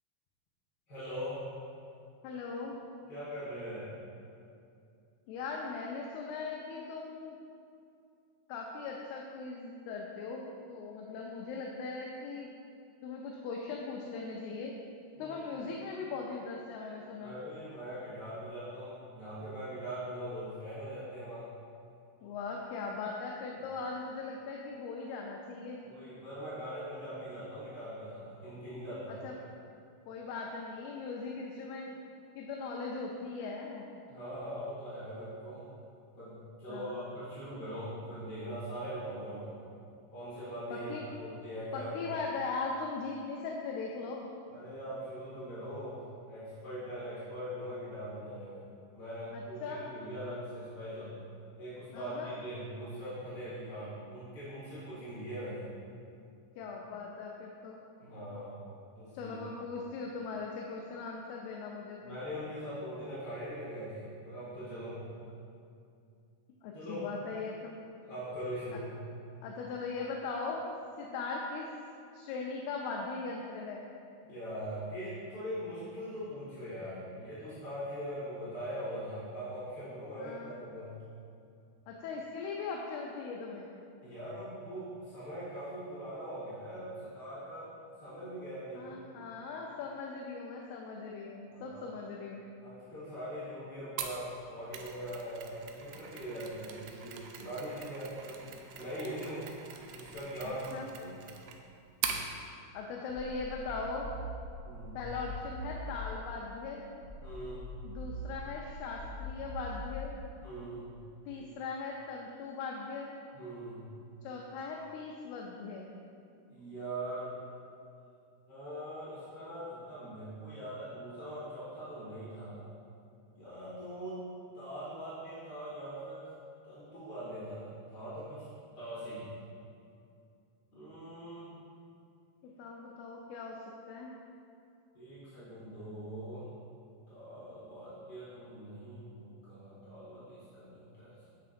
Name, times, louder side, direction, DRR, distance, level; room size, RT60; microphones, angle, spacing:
voice 1, 0.9-1.4 3.1-3.9 15.2-15.6 17.2-21.5 25.8-29.2 34.1-35.7 36.1-39.5 40.1-42.1 44.5-46.0 46.3-48.6 48.9-51.2 51.6-55.7 58.0-58.6 58.9-59.4 62.0-65.0 66.7-67.0 68.0-68.9 74.2-80.9 84.0-87.7 88.0-89.0 91.5-91.8 92.6-99.5 99.9-100.7 101.0-101.2 104.6-105.0 107.2-107.7 110.4-110.9 113.3-113.8 116.5-117.3 118.5-122.6 123.3-124.2 124.5-126.3 126.6-128.4 128.7-129.3 130.7-131.5 134.9-136.5 137.1-141.3, equal, 50° left, -11 dB, 1.2 m, -41 dB
voice 2, 2.2-2.8 5.3-7.4 8.5-12.5 13.0-14.8 15.2-17.3 22.2-25.8 29.1-29.3 30.1-32.0 32.4-33.9 36.7-37.1 40.7-41.1 41.7-44.3 49.3-49.8 51.9-52.3 56.6-57.8 59.1-62.2 66.6-67.8 68.7-68.8 69.4-70.6 71.0-71.7 72.1-73.8 80.2-80.6 81.9-83.7 88.7-92.4 100.4-100.9 102.7-104.1 104.9-106.8 107.8-110.1 111.3-113.2 114.2-115.9 132.4-133.6 133.9-134.1, left 4 dB, 85° left, -1 dB, 2.5 m, -39 dB
Mechanisms, 94.0-102.3, right 7 dB, 80° right, 2.2 m, -43 dB
sound 1, 103.1-106.3 107.0-110.3, left 1 dB, 65° right, 1.8 m, -43 dB
9.2 x 6.2 x 2.5 m, 2.5 s
omnidirectional pair, 4.5 m